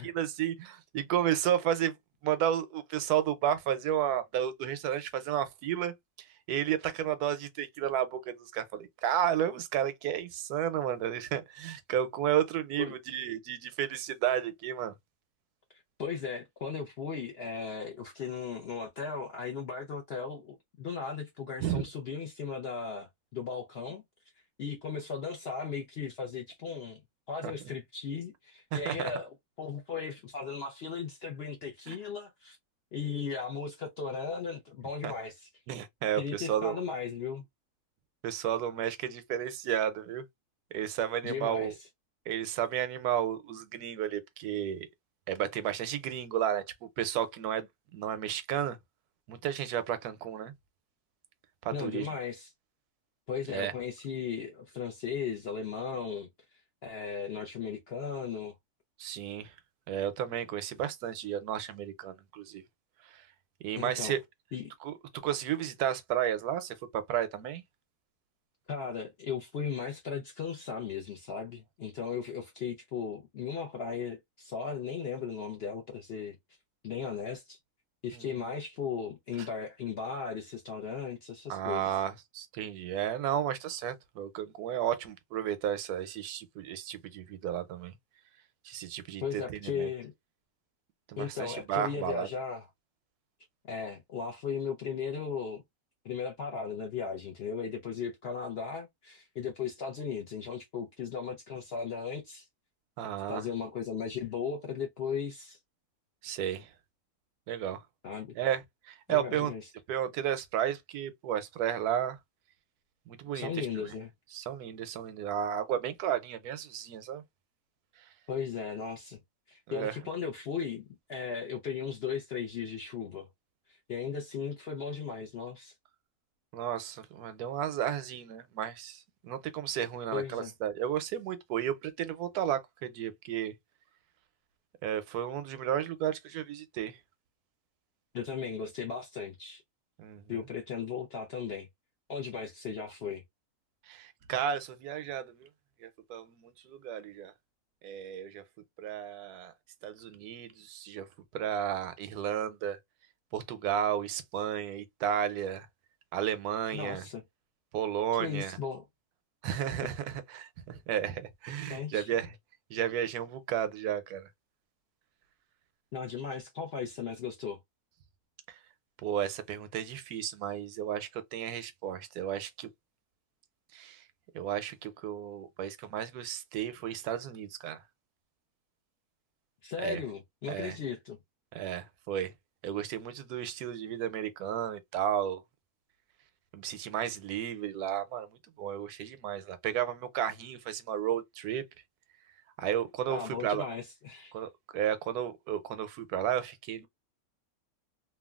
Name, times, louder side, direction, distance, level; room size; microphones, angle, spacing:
voice 1, 0.0-1.9 2.2-5.9 6.5-14.9 21.6-21.9 27.4-27.5 28.7-29.1 31.9-32.0 35.0-35.1 35.7-36.8 38.2-40.2 40.7-41.7 42.3-44.9 45.3-48.8 49.3-50.5 51.6-52.1 53.5-53.7 59.0-59.5 59.9-62.6 63.1-63.2 63.6-64.2 64.8-67.6 78.1-78.5 79.4-79.5 81.5-87.9 88.6-89.9 91.1-92.3 103.0-103.4 106.2-106.7 107.5-107.8 108.4-108.6 108.9-109.5 109.9-112.2 113.1-113.9 114.3-117.2 119.7-119.9 126.5-133.5 134.8-137.0 140.0-140.4 143.9-145.5 145.8-147.3 147.8-148.4 148.8-149.5 149.8-151.1 151.3-152.8 153.3-155.7 156.1-157.0 157.7-158.6 159.4-162.3 162.7-164.3 169.0-172.7 173.7-174.0 174.3-177.8 179.8-180.0 180.5-180.8 181.5-182.3 182.6-185.4 186.5-188.3 188.6-191.6 192.6-193.6 194.3-196.9, right 10 dB, 80° right, 1.1 m, -33 dB
voice 2, 16.0-24.0 24.6-27.0 27.3-32.6 32.9-35.5 36.2-37.5 41.2-41.7 51.7-52.5 53.3-56.3 56.8-58.5 63.8-64.2 64.5-64.7 68.7-76.4 76.8-77.6 78.0-81.9 89.2-90.1 91.2-92.7 93.7-95.6 96.0-102.5 103.3-105.6 108.0-108.3 109.1-109.6 113.3-114.1 118.3-119.2 119.5-123.3 123.9-125.7 130.1-130.5 138.1-139.6 140.3-141.7 142.1-143.2 156.7-157.2 158.2-158.8 161.7-162.1 165.9-167.6 179.6-181.2 193.1-194.3, left 6 dB, 65° left, 0.6 m, -36 dB
3.0 x 2.2 x 2.3 m
omnidirectional pair, 1.6 m